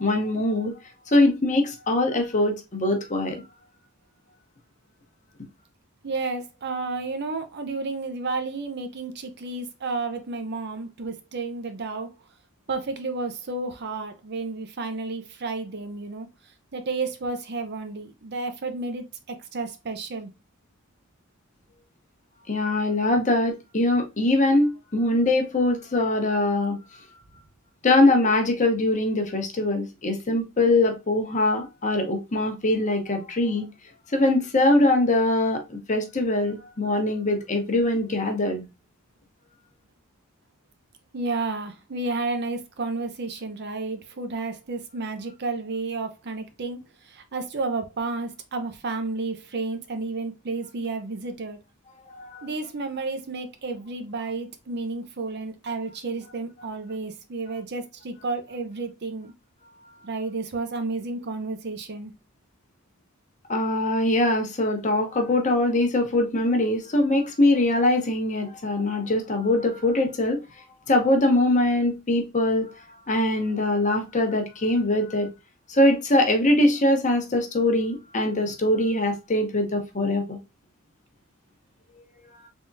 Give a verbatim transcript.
one more, so it makes all efforts worthwhile. Yes, uh, you know, during Diwali, making chiklis uh, with my mom, twisting the dough perfectly was so hard when we finally fried them, you know. The taste was heavenly. The effort made it extra special. Yeah, I love that. You know, even Monday foods are uh, turn a magical during the festivals. A simple poha or upma feel like a treat. So when served on the festival morning with everyone gathered, Yeah, we had a nice conversation, right? Food has this magical way of connecting us to our past, our family, friends, and even place we have visited. These memories make every bite meaningful, and I will cherish them always. We will just recall everything, right? This was amazing conversation. Uh, yeah, so talk about all these uh, food memories. So makes me realizing it's uh, not just about the food itself. It's about the moment, people, and uh, laughter that came with it. So it's uh, every dish has the story, and the story has stayed with us forever.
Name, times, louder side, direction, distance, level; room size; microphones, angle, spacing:
voice 1, 0.0-0.7 1.1-3.4 22.5-26.8 27.8-33.6 34.1-38.6 52.1-52.4 63.5-70.4 70.9-72.7 73.1-75.3 75.7-80.4, left 1 dB, 35° left, 0.8 m, -22 dB
voice 2, 6.0-12.1 12.7-16.3 16.7-20.3 41.1-51.6 52.4-59.3 60.0-62.1, right 3 dB, 50° right, 0.6 m, -31 dB
3.6 x 3.4 x 2.6 m
head